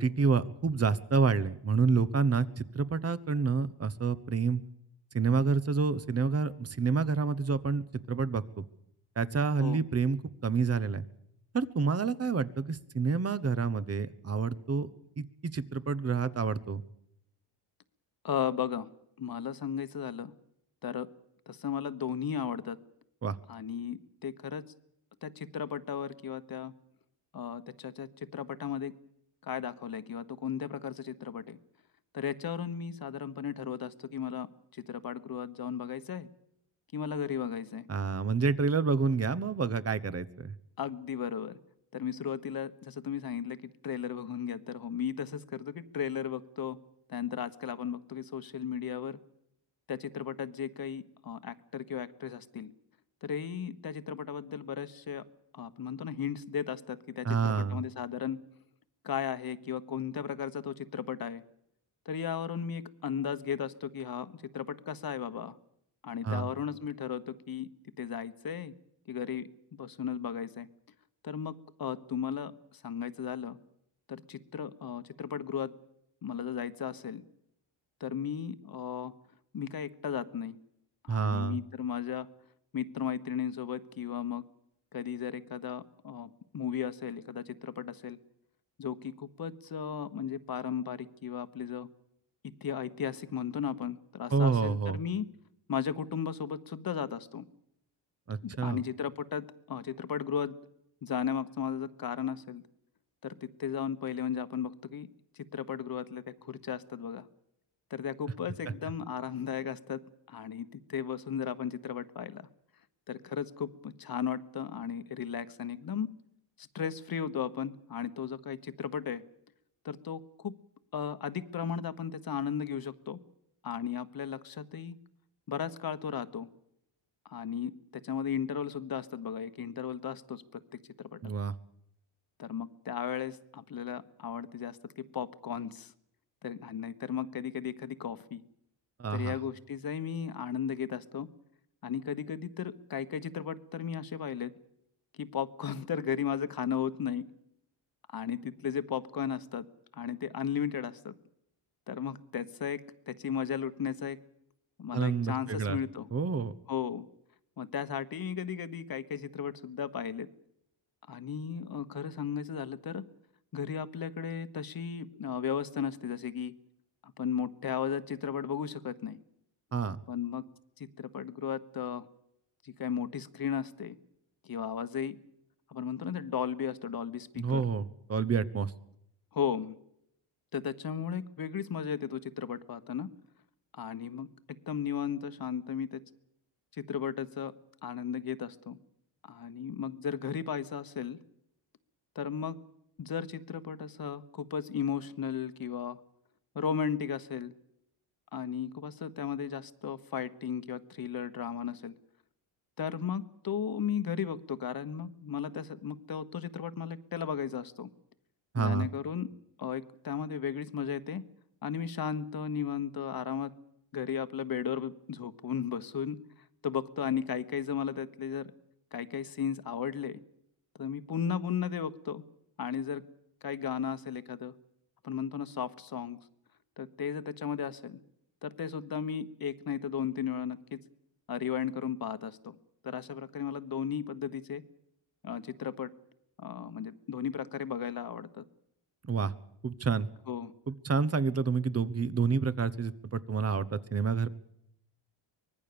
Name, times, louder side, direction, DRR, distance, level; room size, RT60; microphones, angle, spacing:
voice 1, 0.0-4.6 5.1-8.6 9.2-10.2 10.4-11.0 11.5-14.9 15.2-16.8 23.2-23.3 37.9-40.5 57.2-57.8 66.2-66.5 81.1-81.6 94.3-95.0 98.3-98.8 131.2-131.5 139.0-139.3 154.9-155.8 156.1-156.5 169.7-170.0 177.4-178.7 208.5-208.9 239.1-239.3 239.6-240.1 240.7-244.3, right 5 dB, 30° right, 17 dB, 1.0 m, -29 dB
voice 2, 18.2-18.9 19.2-20.3 20.8-21.1 21.5-22.8 23.5-24.6 25.2-26.7 27.3-28.9 29.4-31.6 32.1-34.5 34.7-36.3 36.9-37.9 40.8-41.6 41.9-46.8 47.1-49.2 49.9-52.7 53.2-55.2 55.5-58.4 59.0-61.4 62.0-65.6 66.0-67.7 68.0-68.7 69.1-70.7 71.2-73.6 74.1-75.7 76.2-77.2 78.0-79.1 79.5-80.6 81.0-82.3 82.7-84.4 84.9-88.2 88.8-91.9 92.6-95.3 95.7-97.4 98.4-100.5 101.0-102.6 103.2-105.1 105.4-107.3 107.9-110.0 110.3-112.4 113.1-116.1 116.6-119.2 119.8-120.5 120.9-123.2 123.6-125.0 125.5-126.5 127.3-127.7 128.0-130.4 131.1-131.2 132.4-135.9 136.4-138.4 139.1-141.3 141.8-144.5 145.2-147.2 148.1-149.7 150.0-151.1 151.9-152.8 153.1-154.2 154.8-156.1 156.7-157.1 157.6-160.3 161.1-163.0 163.5-166.5 167.0-169.2 170.1-170.4 170.8-172.1 172.6-173.9 174.4-175.2 175.7-177.7 179.3-179.8 180.5-183.1 183.7-184.3 184.7-186.0 186.8-187.5 187.8-188.8 189.3-191.2 192.1-192.6 193.0-196.0 196.5-197.5 198.3-201.9 202.8-207.9 208.6-209.3 209.6-211.2 211.6-213.5 213.9-216.2 216.6-218.4 218.9-220.2 220.8-222.2 222.6-223.0 223.4-224.5 225.0-226.2 226.8-228.0 228.4-230.8 231.3-232.6 232.8-234.6 235.2-235.9 236.4-238.4 240.3-240.5, left 8 dB, 45° left, 12 dB, 1.2 m, -35 dB
24.0 x 19.5 x 6.9 m, 0.77 s
cardioid pair, 95°, 49 cm